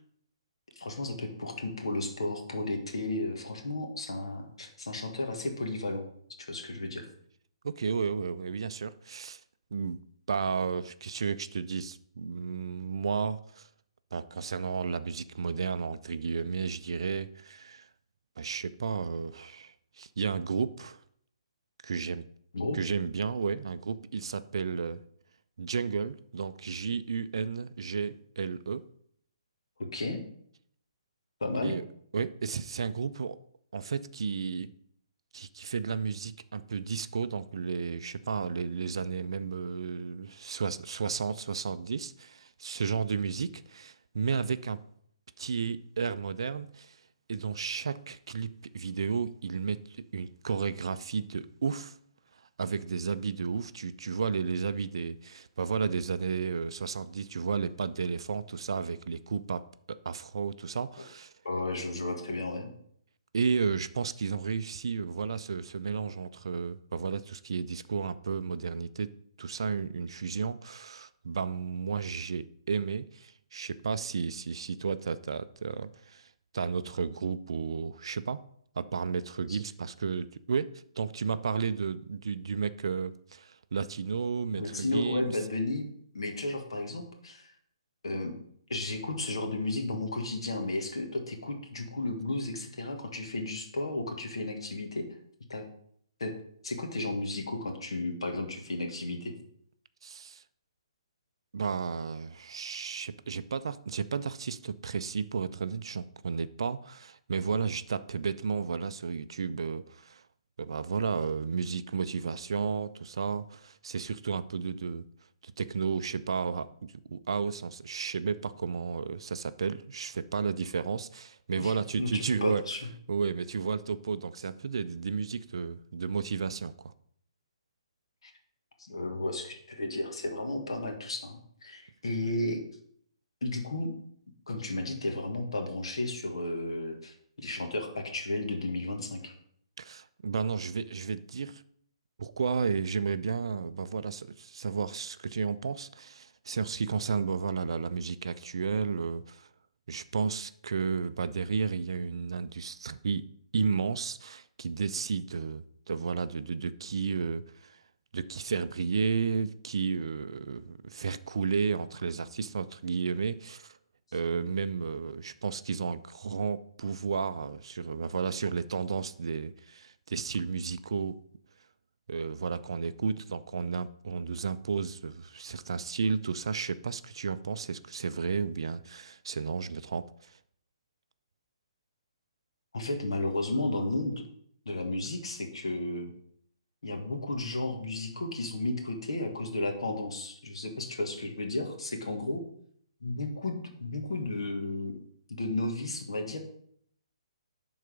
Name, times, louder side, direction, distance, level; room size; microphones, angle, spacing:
voice 1, 0.8-6.1 6.5-7.1 22.5-22.8 29.8-30.2 31.4-31.8 61.4-62.7 79.5-79.6 84.6-87.5 88.0-88.4 88.7-95.1 95.5-95.7 96.2-96.4 96.6-99.4 121.6-122.8 128.2-128.3 128.8-132.6 133.4-134.0 134.5-139.3 182.7-184.2 184.7-186.1 186.8-192.4 193.0-194.9 195.3-196.4, left 2 dB, 65° left, 1.7 m, -33 dB
voice 2, 7.6-9.4 9.7-10.0 10.3-13.7 14.1-17.9 18.4-21.0 21.8-22.3 22.7-25.0 25.6-28.9 31.6-31.8 32.1-33.4 33.7-34.7 35.3-44.8 45.4-47.0 47.3-52.0 52.6-61.3 63.3-76.3 76.5-78.4 78.8-85.3 100.0-100.4 101.5-110.2 110.6-115.0 115.4-122.6 123.1-126.9 139.8-141.6 142.2-149.5 149.9-153.3 153.5-157.8 158.1-163.8 164.1-171.2 172.1-180.1, right 5 dB, 55° right, 0.4 m, -32 dB
11.0 x 4.0 x 5.0 m
figure-of-eight pair, 130°, 3 cm